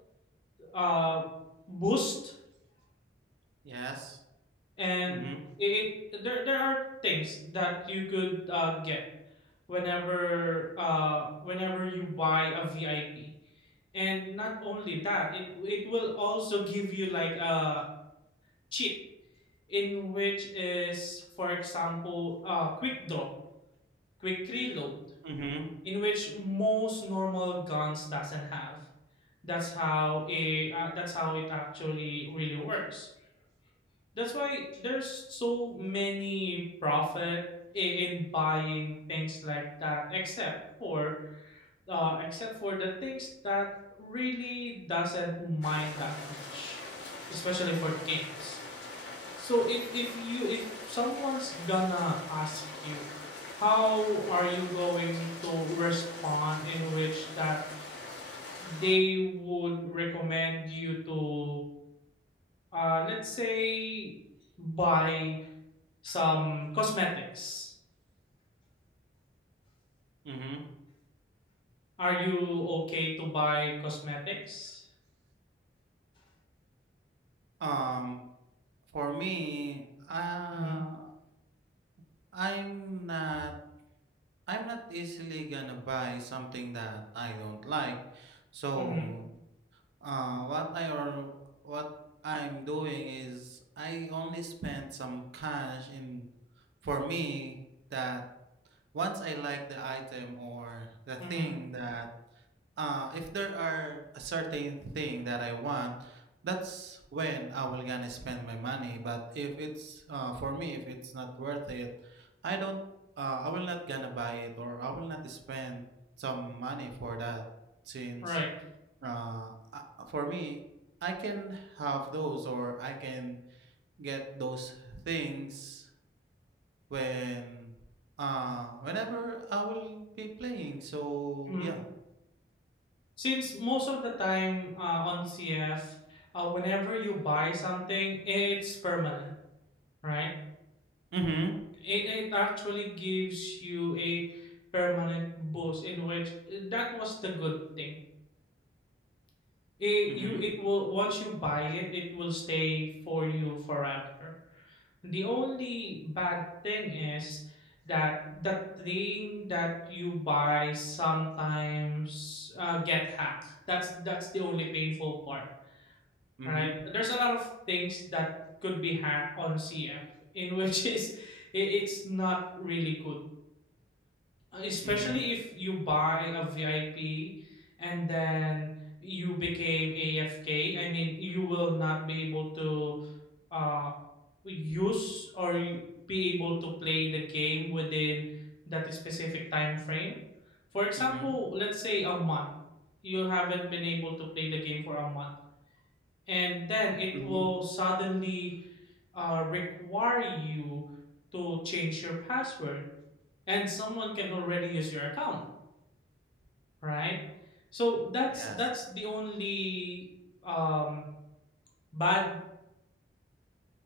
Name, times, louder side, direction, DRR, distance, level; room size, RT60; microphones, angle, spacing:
voice 1, 0.6-1.3 1.7-2.3 4.8-5.3 5.6-9.0 9.7-13.3 13.9-17.9 18.7-18.9 19.7-23.3 24.2-25.0 25.8-28.8 29.4-33.1 34.1-37.4 37.7-40.5 40.8-43.7 44.0-46.8 47.3-48.6 49.4-53.0 53.5-57.6 58.6-61.6 62.7-64.1 64.6-65.4 66.0-67.7 72.0-74.8 80.5-80.8 88.8-89.1 101.2-101.5 118.2-118.5 131.5-131.7 133.2-139.3 140.0-140.3 141.8-146.2 146.5-148.0 149.8-154.3 154.7-157.4 157.9-165.4 166.4-168.3 168.6-170.0 170.3-173.3 174.5-178.7 179.0-182.9 183.5-184.0 184.4-185.8 186.1-188.2 188.7-190.2 190.7-192.5 193.0-195.3 196.3-198.5 199.1-200.8 201.3-202.9 203.5-205.4 206.8-207.2 207.7-210.1 210.4-211.0 211.9-212.5, left 1 dB, 30° left, -1 dB, 0.5 m, -32 dB
voice 2, 3.6-4.2 5.1-5.4 25.2-25.7 70.2-70.6 77.6-78.2 78.9-81.1 82.3-83.5 84.5-89.3 90.0-91.4 91.6-91.9 92.2-96.3 96.8-97.6 97.9-98.2 98.9-102.1 102.8-112.8 113.2-115.8 116.2-117.4 117.9-118.4 119.0-120.6 121.0-123.4 124.0-125.9 126.9-127.7 128.2-131.8 141.1-141.6 150.1-150.5 166.4-166.7 174.8-175.2 191.0-191.3 197.1-197.5 208.3-208.6, right 3 dB, 75° right, 5 dB, 0.3 m, -36 dB
sound 1, 45.6-58.9, left 2 dB, 85° left, 0.5 m, -43 dB
2.3 x 2.1 x 2.8 m, 0.88 s
head